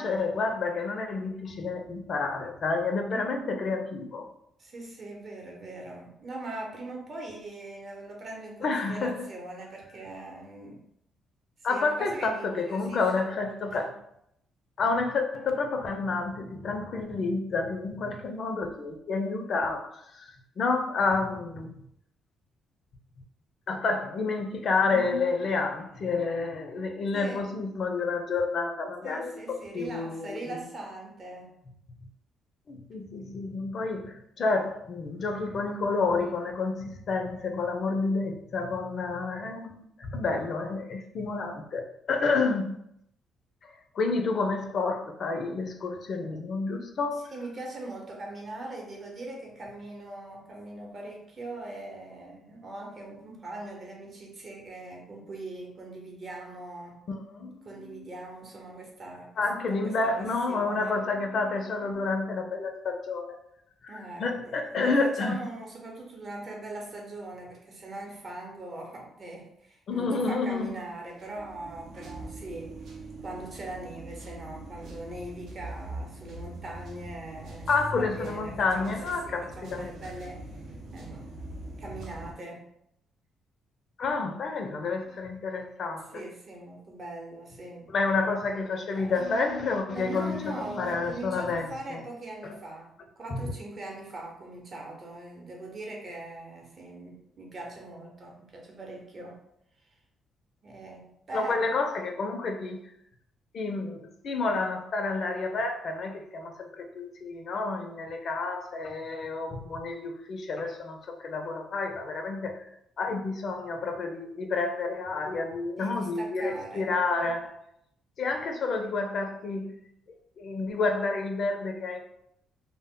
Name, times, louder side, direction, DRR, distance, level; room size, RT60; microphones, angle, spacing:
voice 1, 0.0-4.3 8.6-9.2 11.6-13.9 14.8-21.8 23.7-30.6 32.7-42.8 43.9-47.2 57.1-58.1 59.4-63.4 63.8-65.4 69.9-70.7 77.7-79.9 84.0-86.2 87.9-92.0 93.3-93.5 101.3-102.8 103.5-112.7 113.0-117.5 118.2-119.7 120.4-122.0, left 3 dB, 55° left, 4 dB, 0.4 m, -29 dB
voice 2, 3.1-3.8 4.6-10.8 11.7-14.0 27.1-27.5 29.0-31.6 47.3-57.0 57.6-61.0 63.9-72.7 73.2-77.7 78.0-80.6 80.9-81.4 81.8-82.7 86.1-87.9 88.9-89.1 89.9-99.4 100.6-101.7 115.8-116.9, right 2 dB, 45° right, 0 dB, 0.8 m, -41 dB
sound 1, 70.5-70.8 71.1-82.3, right 1 dB, 75° right, 0.6 m, -42 dB
2.1 x 2.1 x 3.5 m, 0.76 s
cardioid pair, 90°, 0 cm